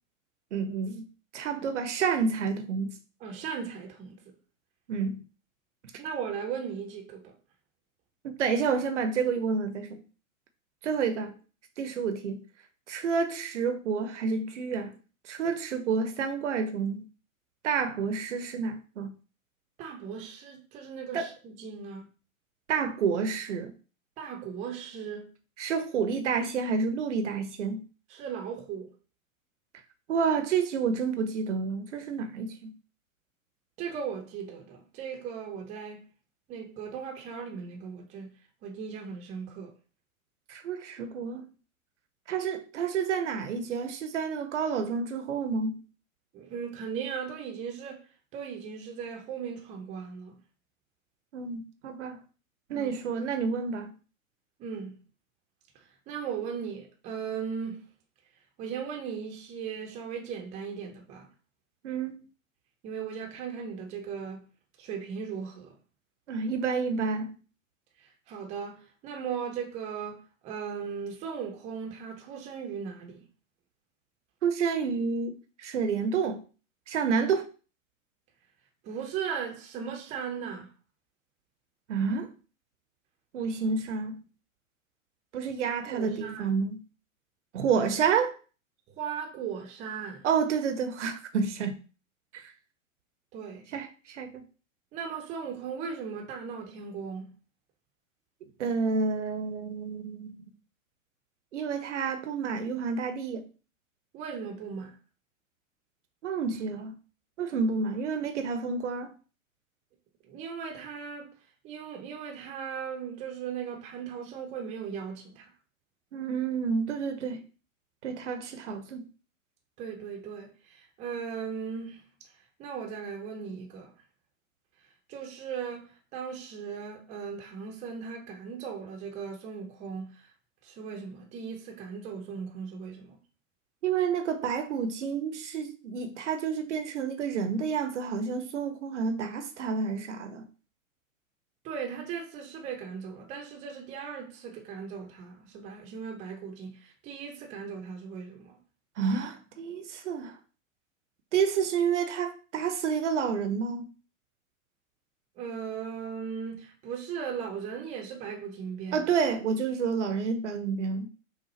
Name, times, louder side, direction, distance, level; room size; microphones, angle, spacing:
voice 1, 0.5-1.1 1.3-3.0 4.9-5.2 5.9-6.0 8.2-10.0 10.8-11.3 11.8-12.4 12.9-14.9 15.3-17.1 17.6-19.1 21.1-21.3 22.7-23.7 25.6-27.8 30.1-32.7 40.5-41.5 42.3-45.8 51.3-52.2 52.7-53.9 61.8-62.2 66.3-67.3 74.4-76.4 76.9-77.5 81.9-82.3 83.3-84.2 85.3-86.8 87.5-88.3 90.2-91.8 92.3-92.5 93.7-94.4 98.6-100.5 101.5-103.5 106.2-106.9 107.4-109.1 116.1-117.4 118.0-119.0 133.8-140.5 149.0-150.4 151.3-153.9 158.9-161.1, right 5 dB, 60° right, 0.7 m, -29 dB
voice 2, 3.2-4.2 6.0-7.3 19.8-22.1 24.2-25.3 28.1-28.9 33.8-36.0 36.5-38.3 38.6-39.7 46.3-48.0 48.3-50.3 52.8-52.9 54.6-55.0 56.1-57.8 58.6-61.3 62.8-64.4 64.8-65.7 68.3-73.2 78.8-80.7 85.9-86.5 89.0-90.3 93.3-93.7 94.9-97.3 104.1-104.9 110.2-111.3 111.6-115.5 119.8-122.0 122.6-123.9 125.1-130.3 130.6-133.2 141.6-148.6 155.4-159.1, right 6 dB, 15° right, 0.5 m, -37 dB
5.6 x 2.1 x 3.1 m
figure-of-eight pair, 105°, 42 cm